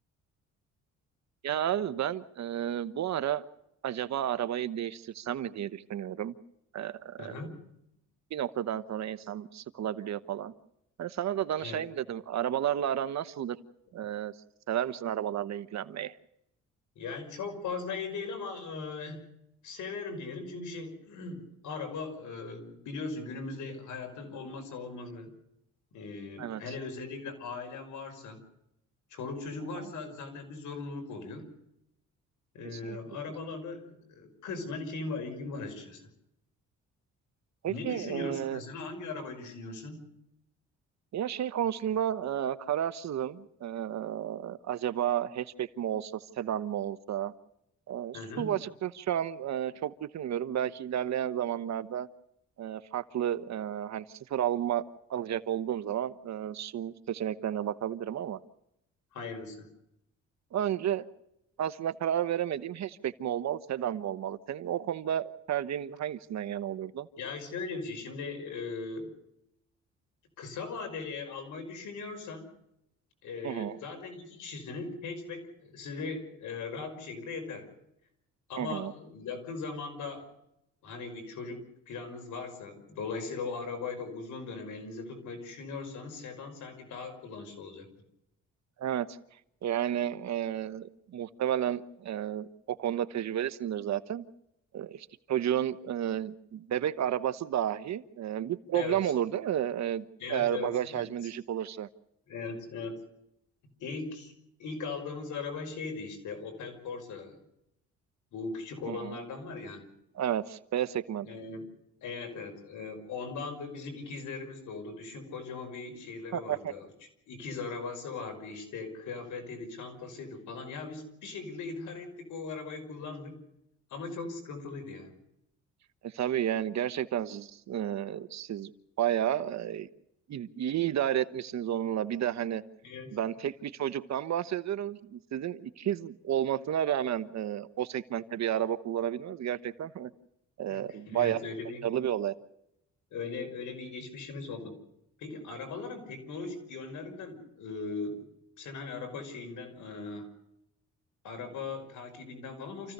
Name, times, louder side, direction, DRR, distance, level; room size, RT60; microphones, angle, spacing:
voice 1, 1.4-3.4 3.8-6.3 6.7-7.4 8.3-10.5 11.0-13.6 13.9-14.3 14.7-16.2 26.4-26.6 32.7-33.0 37.6-38.6 41.1-47.3 47.9-52.1 52.6-54.8 55.1-58.4 60.5-61.0 61.6-67.1 73.4-73.8 78.6-78.9 88.8-89.1 89.6-94.2 94.7-101.9 108.9-109.2 110.1-111.3 116.3-116.7 126.0-128.7 129.0-129.9 130.3-132.6 133.1-140.1 140.6-141.4 141.8-142.3, right 10 dB, 65° right, 13 dB, 1.2 m, -32 dB
voice 2, 7.2-7.5 11.6-11.8 17.0-19.2 19.6-25.3 25.9-28.4 29.1-31.5 32.5-36.0 37.6-40.0 48.1-48.5 59.1-59.7 67.2-69.1 70.4-72.5 73.2-77.7 78.5-80.3 80.8-87.9 98.7-99.1 100.2-101.1 102.3-103.0 103.8-104.3 104.6-107.4 108.3-109.9 111.2-111.7 112.0-116.9 117.3-123.4 123.9-125.1 132.8-133.2 140.7-141.8 143.1-144.8 145.2-148.3 148.6-150.3 151.2-152.9, left 4 dB, 75° left, 6 dB, 5.5 m, -39 dB
28.5 x 15.5 x 6.7 m, 0.83 s
cardioid pair, 90°, 30 cm